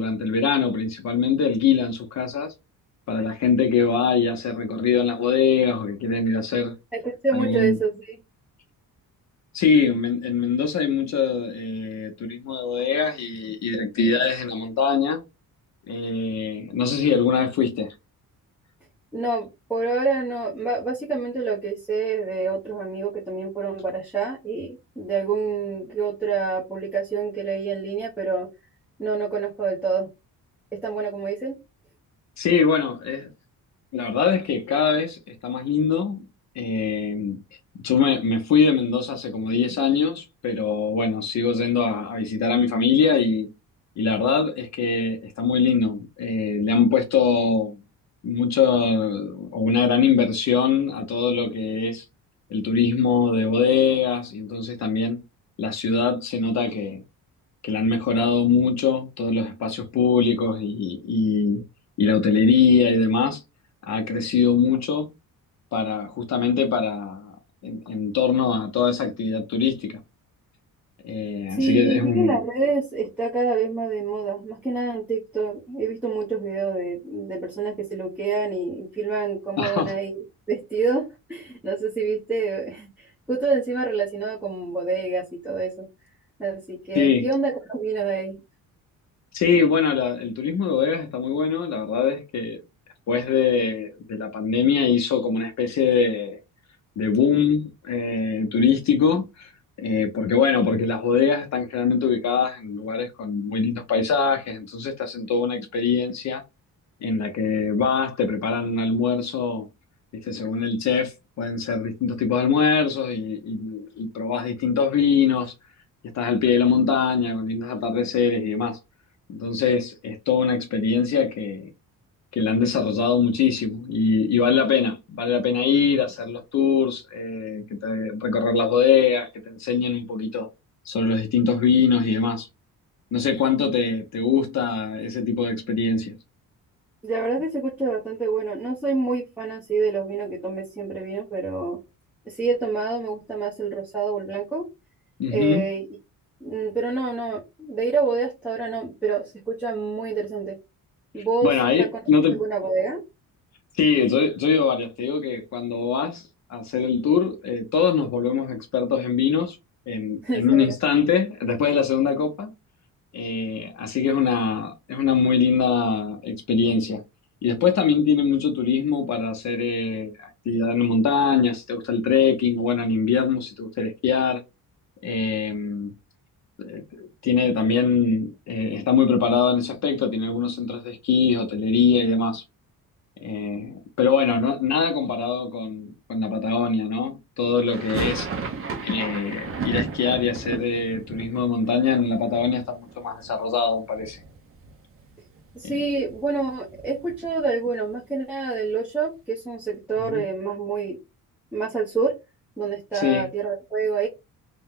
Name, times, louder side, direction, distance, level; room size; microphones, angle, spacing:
voice 1, 0.0-2.5 3.1-6.7 7.3-7.8 9.5-15.2 15.9-17.9 32.4-33.3 33.9-36.3 36.6-37.4 37.8-43.5 44.0-47.8 48.2-52.0 52.5-55.2 55.6-57.0 57.6-61.6 62.0-63.4 63.9-65.1 65.7-67.3 67.6-70.0 71.0-72.4 79.6-79.9 86.9-87.3 89.3-92.6 93.1-96.4 97.0-99.5 99.8-106.4 107.0-109.7 110.2-115.5 116.1-118.8 119.3-121.7 122.3-130.5 130.9-132.5 133.1-136.1 145.2-145.6 151.4-152.4 153.7-156.2 156.5-159.6 159.9-162.5 163.1-167.0 167.4-174.4 175.0-175.9 176.6-182.4 183.2-188.3 188.8-194.2 195.6-195.7 200.0-200.3 202.9-203.3, left 6 dB, 50° left, 0.6 m, -22 dB
voice 2, 6.9-8.1 19.1-24.7 25.0-28.5 29.0-30.1 30.8-31.5 71.5-80.2 80.5-85.9 86.4-88.4 137.0-141.8 142.3-144.6 145.3-145.9 146.4-150.6 151.1-151.5 151.8-151.9 152.3-153.0 160.2-160.7 195.5-201.0 201.5-202.1 202.6-204.1, right 4 dB, 5° right, 0.8 m, -27 dB
sound 1, 187.7-193.6 193.9-194.7 195.0-195.1 195.4-197.5, right 4 dB, 40° right, 0.6 m, -34 dB
2.8 x 2.2 x 3.5 m
cardioid pair, 160°, 35 cm